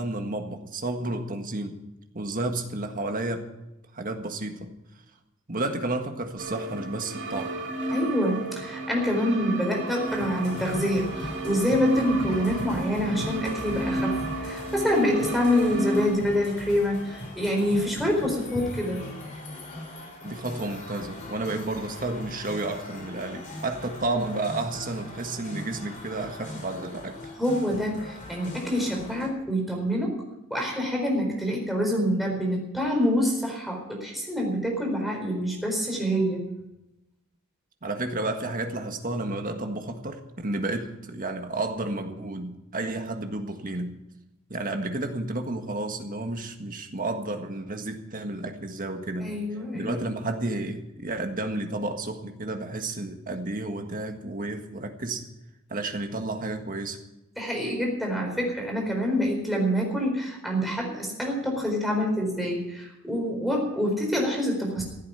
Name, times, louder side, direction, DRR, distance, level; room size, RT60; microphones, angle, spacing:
voice 1, 0.0-1.8 2.1-3.5 3.9-4.7 5.5-7.5 20.2-27.2 37.8-44.0 44.5-49.3 49.7-55.3 55.7-57.0, right 2 dB, 40° right, 5 dB, 1.7 m, -31 dB
sound 1, 6.4-16.1, right 1 dB, 60° right, 2.3 m, -32 dB
voice 2, 7.9-19.0 27.4-30.2 30.5-36.4 49.2-50.0 57.4-64.8, equal, ahead, -1 dB, 4.3 m, -26 dB
sound 2, 10.0-29.3, left 1 dB, 35° left, 3.3 m, -40 dB
15.5 x 8.5 x 8.2 m, 0.92 s
head